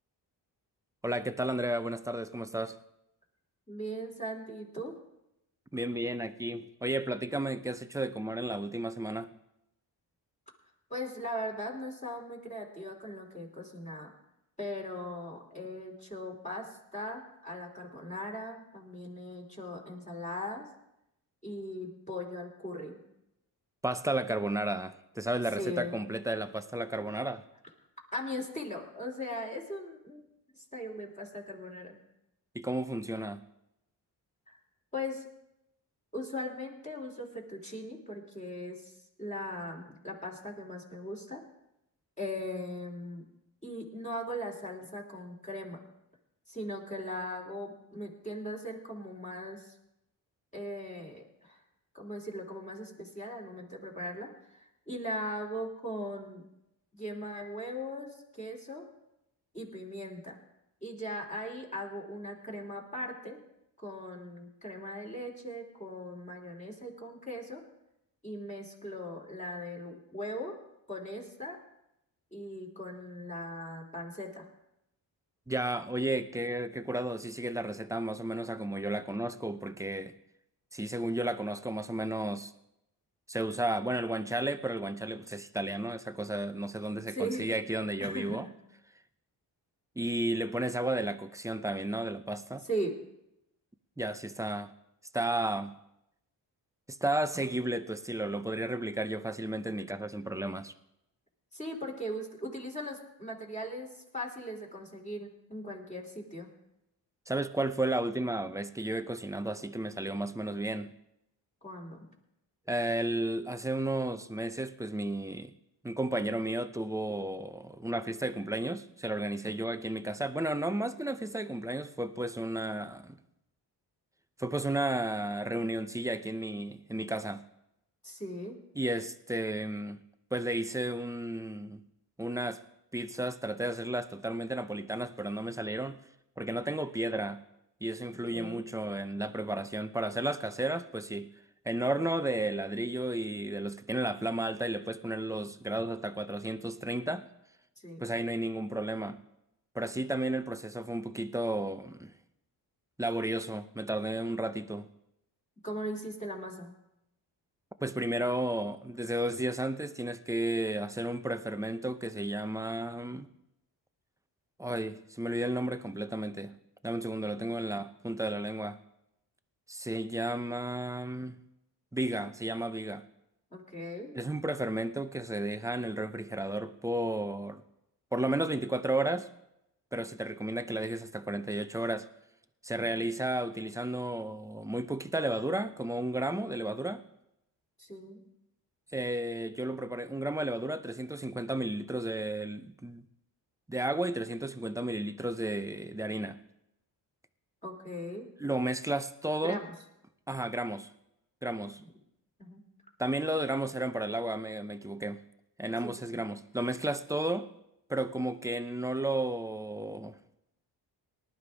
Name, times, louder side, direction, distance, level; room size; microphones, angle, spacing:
voice 1, 1.0-2.8 5.7-9.4 23.8-27.4 32.5-33.4 75.5-80.2 80.7-82.5 83.3-88.5 90.0-92.6 94.0-94.7 95.1-95.8 96.9-100.7 107.3-110.9 112.7-115.5 115.8-123.2 124.4-127.4 128.7-130.0 130.3-131.8 132.2-132.6 132.9-136.0 136.4-137.4 137.8-141.3 141.7-147.2 148.0-149.2 149.7-152.1 153.0-154.9 157.8-163.3 164.6-166.5 166.8-168.8 169.7-171.4 171.9-173.0 174.1-177.6 178.1-179.3 179.9-182.1 182.6-187.0 188.9-193.1 193.7-196.4 198.4-199.6 200.3-200.9 201.4-201.8 203.0-205.2 205.6-207.5 207.9-210.2, right 1 dB, 5° right, 0.6 m, -33 dB
voice 2, 3.7-5.0 10.9-14.1 14.6-20.6 21.4-23.0 25.5-26.0 28.1-30.2 30.5-32.0 34.5-34.6 34.9-35.3 36.1-41.4 42.2-43.3 43.6-45.8 46.5-49.7 50.5-51.6 51.9-56.5 56.9-58.8 59.5-60.4 60.8-63.4 63.8-67.6 68.2-70.6 70.9-71.6 72.3-74.5 87.1-87.5 88.0-88.5 92.6-92.9 101.5-106.5 111.6-112.0 128.0-128.6 138.3-138.7 147.8-148.0 155.6-156.7 173.5-174.1 187.8-188.2 197.6-198.3 199.4-199.7 201.8-201.9 202.4-202.6 205.8-206.2, equal, 15° left, 3.0 m, -39 dB
19.0 x 11.5 x 3.5 m
cardioid pair, 70°, 44 cm